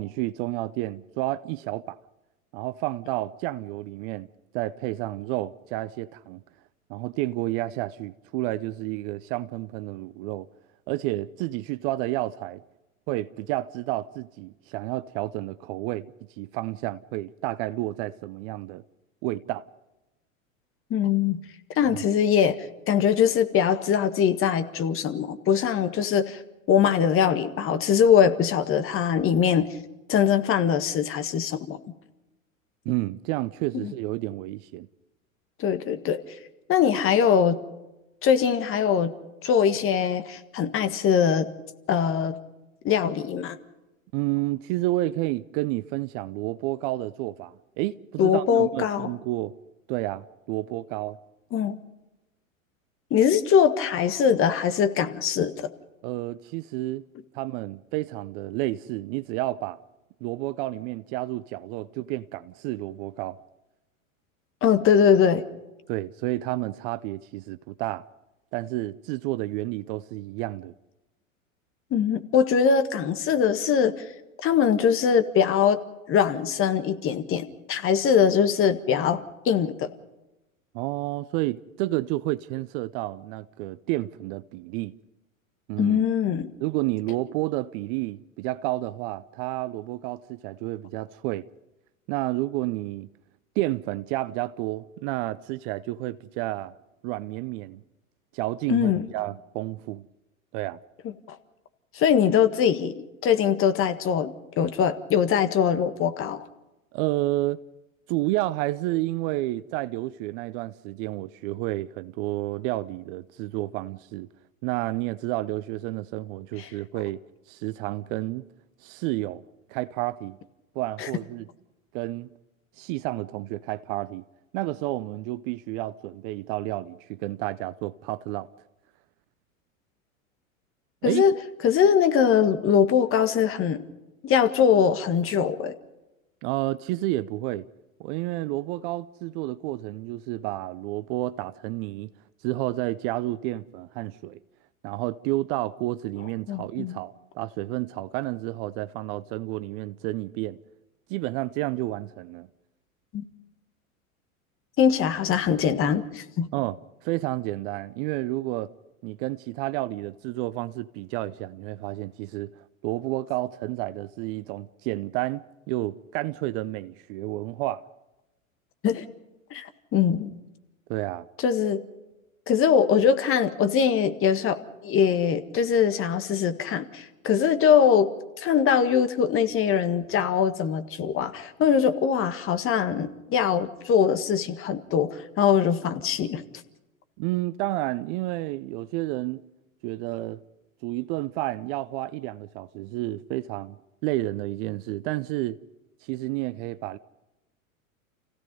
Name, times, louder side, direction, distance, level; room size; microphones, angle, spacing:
voice 1, 0.0-2.0 2.5-4.3 4.5-6.4 6.9-10.5 10.9-12.6 13.1-16.1 16.4-18.8 19.2-19.6 21.9-22.0 32.9-34.9 44.1-49.5 49.9-51.2 56.0-57.1 57.3-59.8 60.2-63.4 65.9-68.0 68.5-70.7 80.7-84.9 85.7-86.0 86.6-91.5 92.1-93.1 93.6-96.7 97.0-97.8 98.3-100.0 100.5-100.8 106.9-107.6 108.1-114.3 114.6-117.2 117.5-118.4 118.8-119.4 119.7-120.4 120.7-121.5 121.9-122.3 122.8-124.2 124.5-128.5 131.0-131.2 136.4-137.6 138.0-142.1 142.4-144.4 144.8-150.6 151.1-152.5 156.5-156.8 157.0-158.7 159.0-167.8 170.9-171.3 187.2-189.4 189.8-190.4 190.8-193.8 194.0-195.6 196.0-197.0, right 18 dB, 40° right, 0.7 m, -30 dB
voice 2, 20.9-21.4 21.8-22.6 22.9-26.4 26.7-29.8 30.1-31.8 33.7-33.9 35.6-36.2 36.7-37.6 38.2-39.1 39.4-41.5 41.9-42.4 42.8-43.6 48.2-49.1 51.5-51.8 53.1-55.7 64.6-65.4 71.9-74.1 74.4-75.8 76.1-79.9 85.8-86.5 98.7-99.1 101.3-101.4 101.9-106.5 116.6-116.7 121.0-121.1 131.0-131.3 131.6-133.8 134.2-135.7 146.5-147.0 153.1-153.2 154.8-156.5 168.8-169.1 169.5-170.3 171.4-171.8 172.5-178.1 178.4-186.4, left 8 dB, 30° left, 1.7 m, -22 dB
29.0 x 16.5 x 5.4 m
figure-of-eight pair, 95°, 41 cm